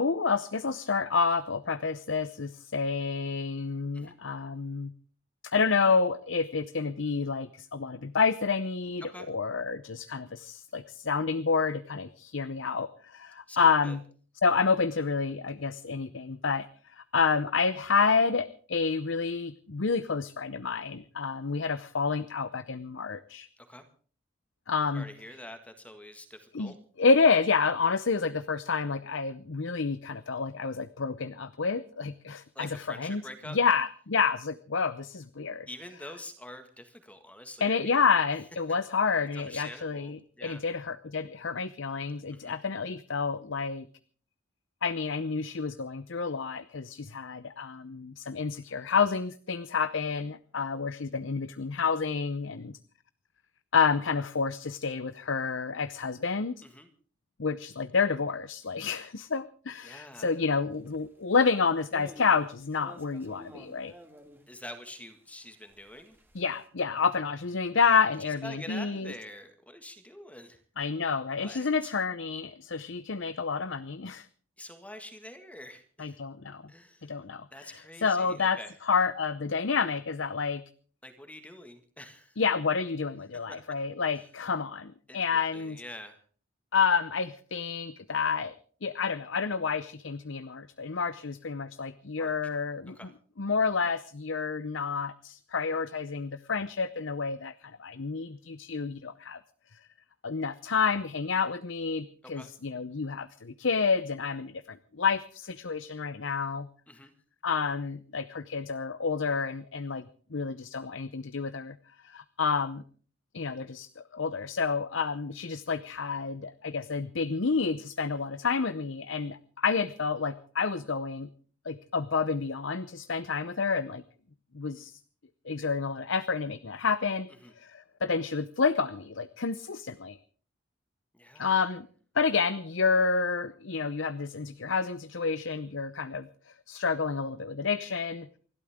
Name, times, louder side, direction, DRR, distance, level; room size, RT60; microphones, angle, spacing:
voice 1, 0.0-4.9 5.4-14.0 14.4-16.7 17.0-23.5 24.7-25.1 26.5-26.7 27.0-32.7 33.0-33.2 33.5-35.7 37.6-43.9 44.8-52.7 53.7-56.5 57.4-63.9 66.3-69.1 70.8-74.3 76.0-76.6 77.0-77.7 78.0-78.6 78.9-80.6 82.4-85.8 86.7-88.5 88.8-93.0 93.4-99.4 100.2-106.7 107.4-110.0 110.3-111.8 112.0-112.8 113.3-121.3 121.6-124.0 124.5-125.0 125.5-127.3 127.6-130.2 131.4-131.9 132.1-136.3 136.7-138.3, left 5 dB, 65° left, 14 dB, 0.7 m, -29 dB
voice 2, 13.5-14.0 23.6-23.8 24.9-26.8 32.6-33.6 35.7-38.0 39.3-40.6 42.3-42.6 56.6-56.9 59.8-60.3 64.5-66.2 68.2-70.6 71.4-71.9 74.6-76.2 76.7-77.1 77.5-78.7 81.0-82.4 83.5-83.6 84.0-84.3 85.1-85.2 85.5-86.2 92.2-92.3 93.0-93.1 102.2-102.5 106.9-107.1 127.4-127.5 131.1-131.6, left 1 dB, 5° left, 7 dB, 1.8 m, -46 dB
sound 1, 60.8-61.0 61.4-61.6 61.9-64.7 65.4-66.7, equal, 10° right, 2.3 m, -51 dB
29.0 x 12.5 x 3.6 m, 0.43 s
head